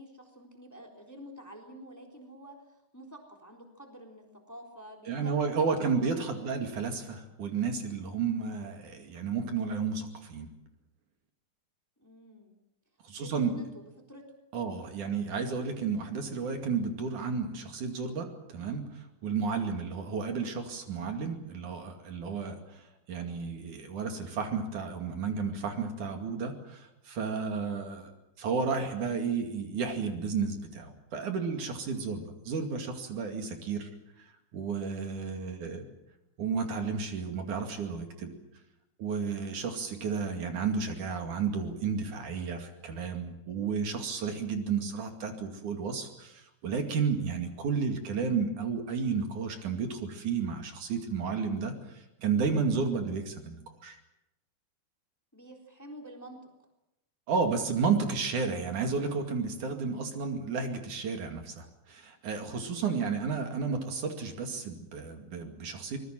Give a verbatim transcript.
الشخص ممكن يبقى غير متعلم ولكن هو مثقف، عنده قدر من الثقافة، يعني هو بيحاول هو كان بيدحض بقى الفلاسفة والناس اللي هم يعني ممكن نقول عليهم مثقفين، إمم، خصوصًا بطبيعته، بفطرته. آه، يعني عايز أقول لِك إنه أحداث الرواية كانت بتدور عن شخصية زوربا تمام، والمُعلِّم اللي هو هو قابل شخص مُعلِّم اللي هو اللي هو يعني ورث الفحم بتاع أو منجم الفحم بتاع أبوه ده، ف فهو رايح بقى إيه، يحيي الbusiness بتاعه، فقابل شخصية زوربا، زوربا شخص بقى إيه، سكير و وما اتعلّمش وما بيعرفش يقرا ويكتب، وشخص كده يعني عنده شجاعة وعنده اندفاعية في الكلام، وشخص صريح جدًا الصراحة بتاعته فوق الوصف، ولكن يعني كل الكلام أو أي نقاش كان بيدخل فيه مع شخصية المُعلِّم ده، كان دايمًا زوربا اللي بيكسب النقاش. بيفحموا بالمنطق. آه، بس بمنطق الشارع، يعني عايز أقول لِك هو كان بيستخدم أصلًا لهجة الشارع نفسها، آآ خصوصًا يعني أنا أنا ما اتأثّرتش بس ب ب بشخصية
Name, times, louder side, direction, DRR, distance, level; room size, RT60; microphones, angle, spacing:
voice 1, 0.0-6.1 12.0-12.6 13.1-14.3 55.3-56.5, equal, 5° left, 2 dB, 3.3 m, -48 dB
voice 2, 5.1-10.5 13.0-13.5 14.5-28.1 28.4-33.9 34.2-35.9 36.4-38.3 39.0-54.0 57.3-66.0, right 5 dB, 70° right, 5 dB, 3.8 m, -32 dB
25.0 x 21.0 x 7.6 m, 0.90 s
omnidirectional pair, 3.7 m